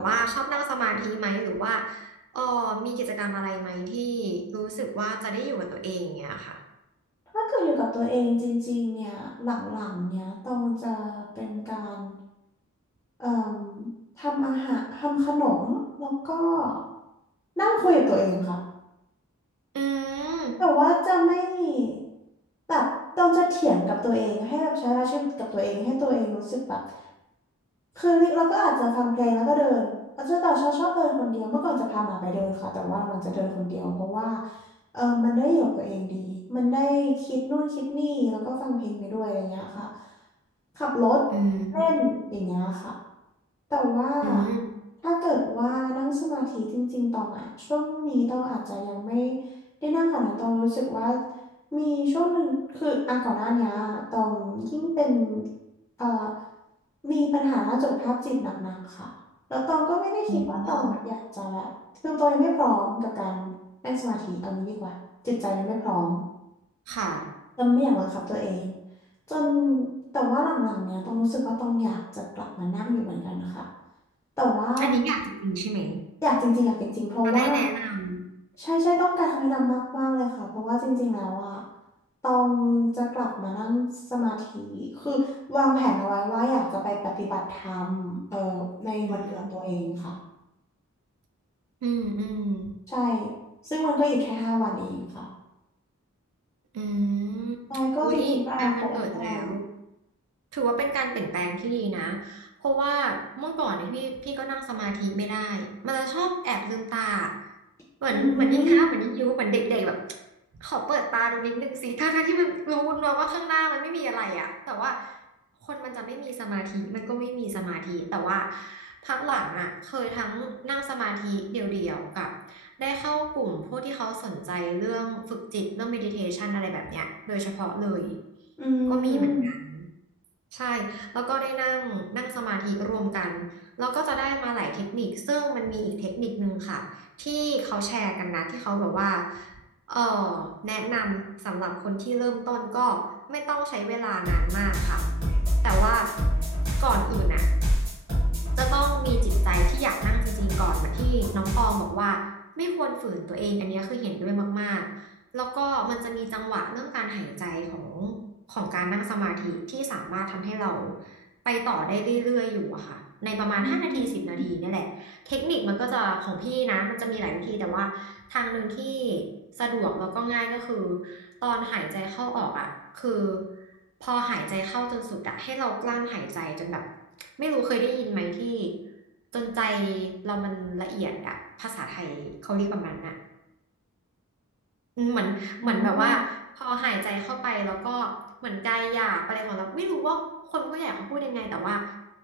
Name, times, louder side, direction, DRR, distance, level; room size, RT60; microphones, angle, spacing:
voice 1, 0.0-6.6 19.7-20.6 41.3-41.9 44.2-44.7 60.3-61.0 66.9-67.3 74.8-76.0 77.2-78.2 89.0-89.7 91.8-92.7 96.7-99.7 100.5-107.3 108.0-110.0 110.6-115.1 115.6-128.2 128.9-129.9 130.5-133.5 133.8-139.6 139.9-143.0 143.3-145.0 145.6-146.1 146.8-147.5 148.6-152.3 152.6-158.2 158.5-161.2 161.5-169.3 169.6-173.4 174.0-176.8 177.2-178.8 179.3-183.1 185.0-188.1 188.4-192.0, right 4 dB, 85° right, 3 dB, 0.4 m, -29 dB
voice 2, 7.3-12.1 13.2-13.9 14.2-16.8 17.6-18.6 20.6-22.0 22.7-22.9 23.2-26.8 28.0-34.4 34.9-39.9 40.8-41.2 41.7-42.9 43.7-44.4 45.0-49.4 49.8-51.2 51.7-55.4 56.0-56.3 57.0-59.1 59.5-61.7 62.0-63.5 63.8-65.0 65.2-66.2 67.6-68.7 69.3-73.6 74.4-74.9 76.2-77.7 78.6-81.6 82.2-90.2 92.9-93.3 93.7-95.3 97.7-99.5 108.1-108.9 128.6-129.5 163.6-164.5 185.6-186.1, left 1 dB, 10° left, -7 dB, 0.3 m, -25 dB
sound 1, 144.2-151.9, equal, 45° right, 0.9 m, -25 dB
2.2 x 2.1 x 2.9 m, 0.88 s
head